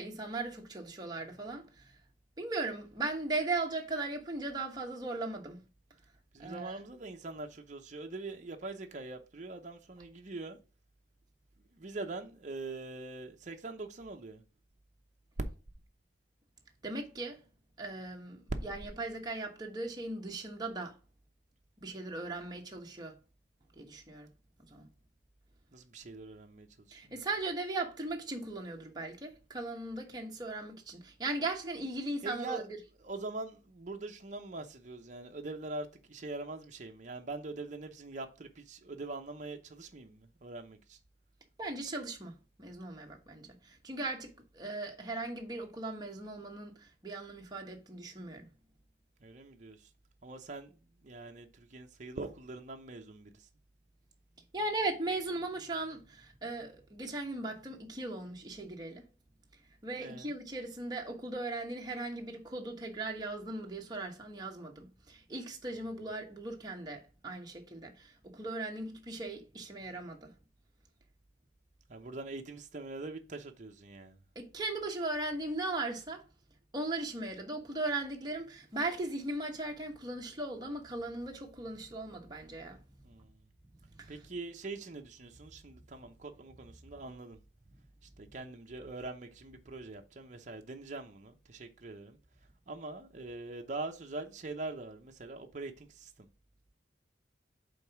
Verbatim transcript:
İnsanlar da çok çalışıyorlardı falan. Bilmiyorum. Ben D D alacak kadar yapınca daha fazla zorlamadım. Bizim ee... zamanımızda da insanlar çok çalışıyor. Ödevi yapay zeka yaptırıyor. Adam sonra gidiyor. Vizeden e, seksen doksan oluyor. Demek ki e, yani yapay zeka yaptırdığı şeyin dışında da bir şeyler öğrenmeye çalışıyor diye düşünüyorum o zaman. Nasıl bir şeyler öğrenmeye çalışıyor? E sadece ödevi yaptırmak için kullanıyordur belki. Kalanını da kendisi öğrenmek için. Yani gerçekten ilgili insanlar olabilir. O zaman burada şundan mı bahsediyoruz yani? Ödevler artık işe yaramaz bir şey mi? Yani ben de ödevlerin hepsini yaptırıp hiç ödevi anlamaya çalışmayayım mı öğrenmek için? Bence çalışma. Mezun olmaya bak bence. Çünkü artık e, herhangi bir okuldan mezun olmanın bir anlam ifade ettiğini düşünmüyorum. Öyle mi diyorsun? Ama sen yani Türkiye'nin sayılı okullarından mezun birisin. Yani evet mezunum ama şu an e, geçen gün baktım iki yıl olmuş işe gireli. Ve ee? iki yıl içerisinde okulda öğrendiğin herhangi bir kodu tekrar yazdın mı diye sorarsan yazmadım. İlk stajımı bular, bulurken de aynı şekilde. Okulda öğrendiğim hiçbir şey işime yaramadı. Yani buradan eğitim sistemine de bir taş atıyorsun yani. E, kendi başıma öğrendiğim ne varsa onlar işime yaradı. Okulda öğrendiklerim belki zihnimi açarken kullanışlı oldu ama kalanında çok kullanışlı olmadı bence ya. Hmm. Peki şey için ne düşünüyorsunuz? Şimdi tamam kodlama konusunda anladım. İşte kendimce öğrenmek için bir proje yapacağım vesaire. Deneyeceğim bunu. Teşekkür ederim. Ama e, daha sözel şeyler de var. Mesela operating system.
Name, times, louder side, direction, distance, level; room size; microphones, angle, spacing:
voice 1, 0.0-2.0 2.4-5.6 6.4-6.8 16.8-17.4 17.8-21.0 21.8-23.1 23.7-24.3 24.7-24.9 26.9-32.8 41.6-48.5 54.5-59.1 59.8-70.3 74.3-76.2 76.7-82.8 84.0-84.3, right 2 dB, 25° right, 1.1 m, -38 dB
voice 2, 6.3-10.6 11.7-14.4 18.5-18.7 25.7-27.1 32.2-32.7 33.0-41.0 49.2-49.8 50.2-53.4 60.0-60.3 71.9-74.2 83.0-83.5 84.1-87.4 88.2-92.2 92.7-96.3, right 3 dB, 45° right, 0.7 m, -43 dB
5.2 x 3.9 x 5.8 m
head